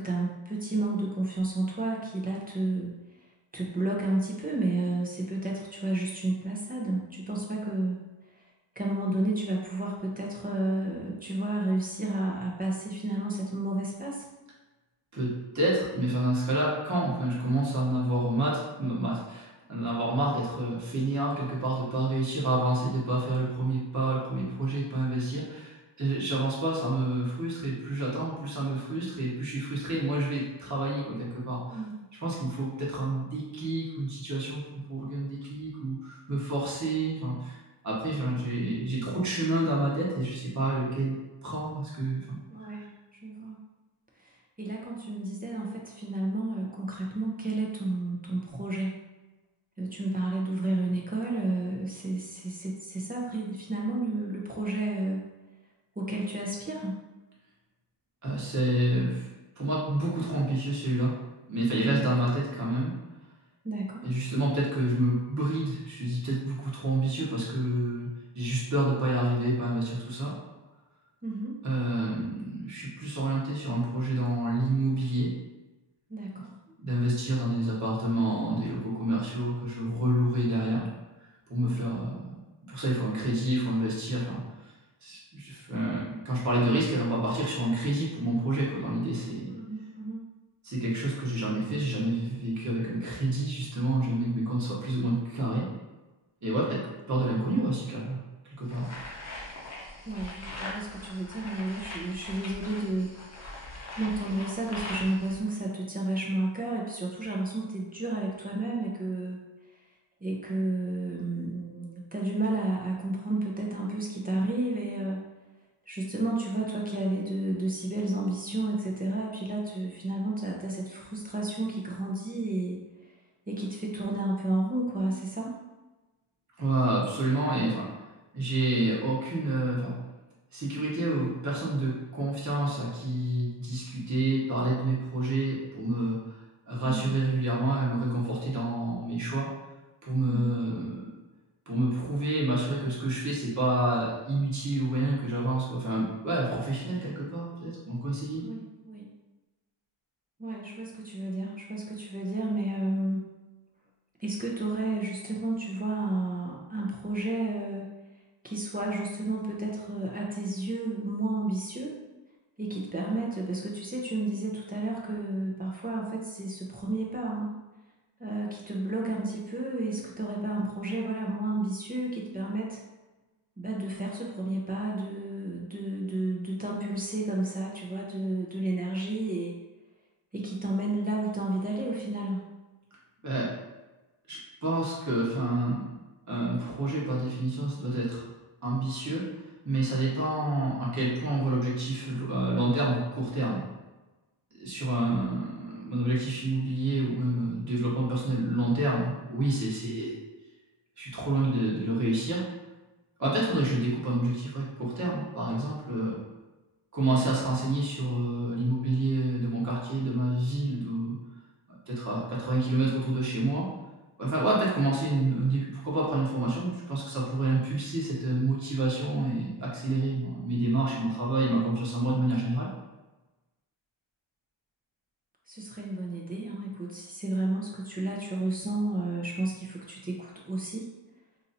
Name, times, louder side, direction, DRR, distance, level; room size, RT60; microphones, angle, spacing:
voice 1, 0.0-2.9 3.5-8.0 8.8-14.2 31.7-32.1 42.5-42.9 43.2-43.6 44.2-44.3 44.6-48.9 49.8-55.2 56.0-57.0 61.9-62.1 63.6-64.1 71.2-71.6 76.1-76.5 81.6-81.7 89.5-90.3 96.6-96.8 100.1-103.1 104.0-109.4 110.2-115.2 115.9-122.8 123.5-125.6 136.8-137.1 140.3-140.6 148.4-149.1 150.4-153.3 154.2-157.9 158.4-161.9 162.6-167.5 168.2-172.8 173.6-179.5 180.3-182.4 225.5-230.9, right 2 dB, 20° right, -2 dB, 0.6 m, -31 dB
voice 2, 15.1-31.8 32.2-34.6 34.9-37.6 37.8-41.1 41.4-42.4 58.2-59.3 59.6-61.1 61.4-62.9 64.0-68.1 68.3-70.3 71.6-75.3 76.3-76.4 76.8-80.9 81.5-82.3 82.7-84.7 85.0-89.5 90.6-95.7 96.4-96.8 97.1-98.2 98.6-98.9 126.6-127.9 128.3-130.0 130.5-136.2 136.7-139.5 140.0-141.1 141.7-148.4 183.2-183.5 184.3-185.8 186.3-188.3 188.6-189.2 189.6-193.6 194.6-200.2 201.0-202.4 203.2-206.2 206.9-211.1 211.7-213.7 214.2-222.7, right 1 dB, 35° right, -5 dB, 1.1 m, -28 dB
sound 1, 98.7-105.4, left 1 dB, 35° left, 0.8 m, -41 dB
2.8 x 2.7 x 4.0 m, 1.1 s
wide cardioid pair, 105°, 50 cm